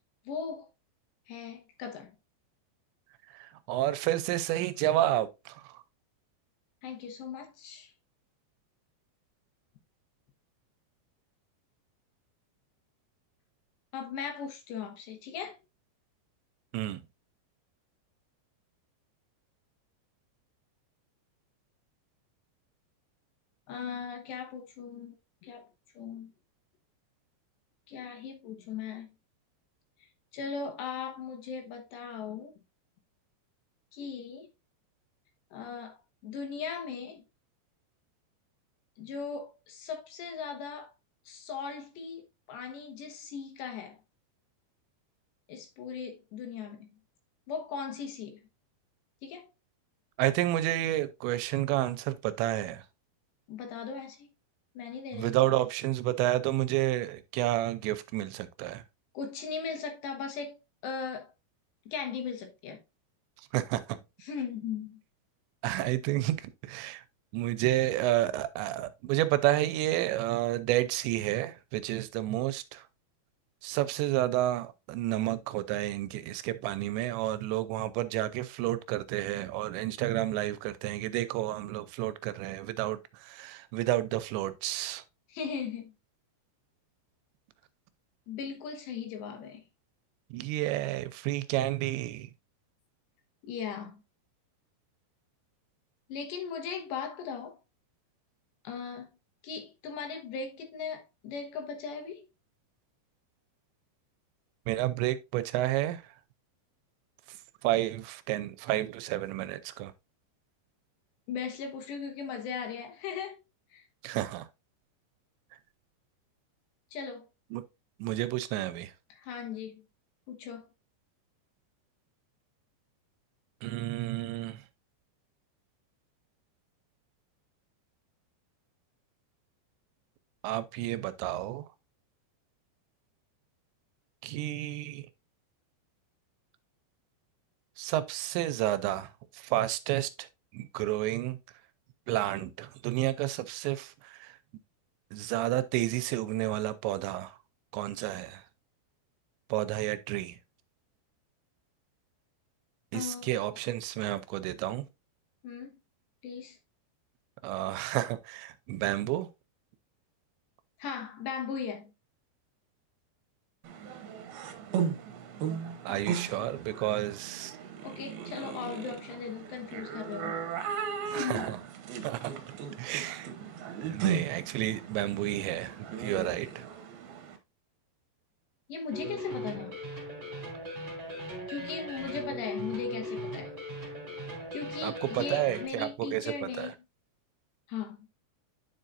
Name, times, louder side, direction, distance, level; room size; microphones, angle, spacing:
voice 1, 0.3-0.7 1.3-2.1 6.8-7.9 13.9-15.6 23.7-25.2 25.4-25.7 26.0-26.3 27.9-29.1 30.3-32.5 33.9-34.5 35.5-37.3 39.0-40.9 41.3-44.0 45.5-46.9 47.5-48.4 49.2-49.5 53.5-54.3 54.8-55.3 59.2-61.3 61.9-62.8 64.2-65.0 85.3-85.9 88.3-89.6 93.4-94.0 96.1-97.6 98.7-99.1 99.4-102.3 111.3-113.4 113.7-113.9 116.9-117.3 119.1-119.8 120.3-120.7 152.9-153.3 155.4-155.8 156.2-156.6 160.8-161.9 165.9-166.0 166.4-166.5 166.9-167.0 167.8-170.5 171.1-171.4 178.7-179.8 181.5-183.5 184.5-186.7 187.7-188.1, left 6 dB, 75° left, 3.5 m, -38 dB
voice 2, 3.3-5.8 16.7-17.0 50.2-52.9 55.1-58.8 63.5-64.0 65.6-67.0 67.3-72.8 73.6-85.0 90.3-92.3 104.7-106.1 107.3-107.4 107.6-109.9 114.0-114.5 117.5-117.6 118.0-118.9 123.6-124.6 130.4-131.7 134.2-135.1 137.8-140.3 140.5-141.4 142.1-144.4 145.1-147.4 147.7-148.4 149.5-150.4 152.9-154.9 157.4-159.3 165.9-167.6 171.1-171.6 172.0-172.3 172.8-173.3 173.9-176.7 184.8-186.7, right 15 dB, 90° right, 3.0 m, -30 dB
sound 1, 163.6-177.4, right 7 dB, 70° right, 2.6 m, -36 dB
sound 2, 178.9-185.7, equal, 20° right, 2.5 m, -39 dB
9.6 x 5.6 x 2.6 m
omnidirectional pair, 5.0 m